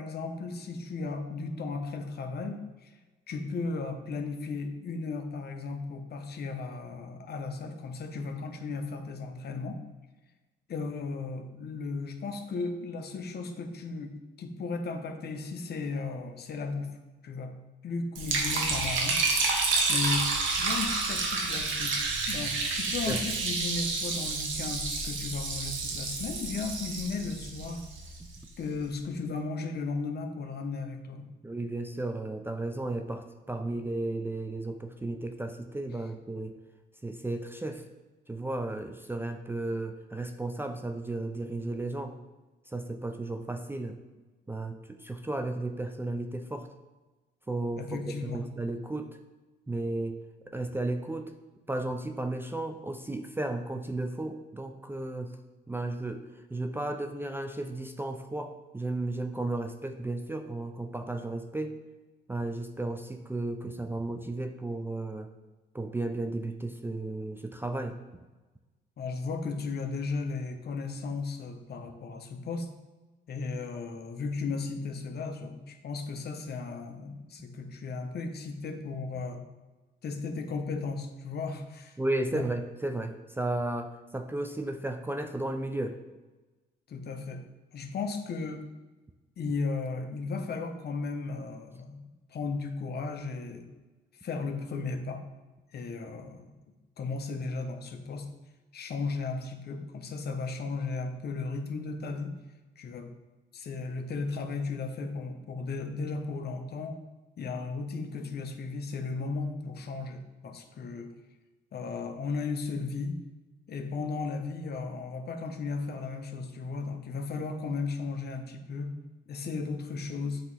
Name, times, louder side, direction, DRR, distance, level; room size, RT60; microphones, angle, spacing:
voice 1, 0.0-2.9 3.3-9.8 10.7-14.1 14.4-16.9 17.2-17.5 17.8-19.2 19.9-20.3 20.6-22.0 22.3-27.8 28.6-31.3 47.8-48.4 69.0-72.7 73.3-79.4 80.0-82.0 82.3-82.4 86.9-87.4 87.7-88.6 89.4-93.7 94.2-95.2 95.7-96.5 97.0-98.3 98.7-102.4 102.8-103.1 103.5-107.0 107.4-111.1 111.7-113.2 113.7-118.9 119.3-120.4, left 4 dB, 55° left, 5 dB, 0.8 m, -35 dB
Liquid, 18.2-28.4, right 3 dB, 75° right, 1.1 m, -30 dB
voice 2, 31.4-36.6 37.0-37.9 38.3-42.2 42.7-44.0 44.5-46.7 47.5-49.2 49.7-50.2 50.5-51.3 51.7-55.4 55.7-56.2 56.5-61.8 62.3-65.3 65.7-68.0 82.0-86.0, right 2 dB, 10° right, 6 dB, 0.4 m, -34 dB
7.8 x 2.9 x 4.1 m, 1.2 s
cardioid pair, 90°, 20 cm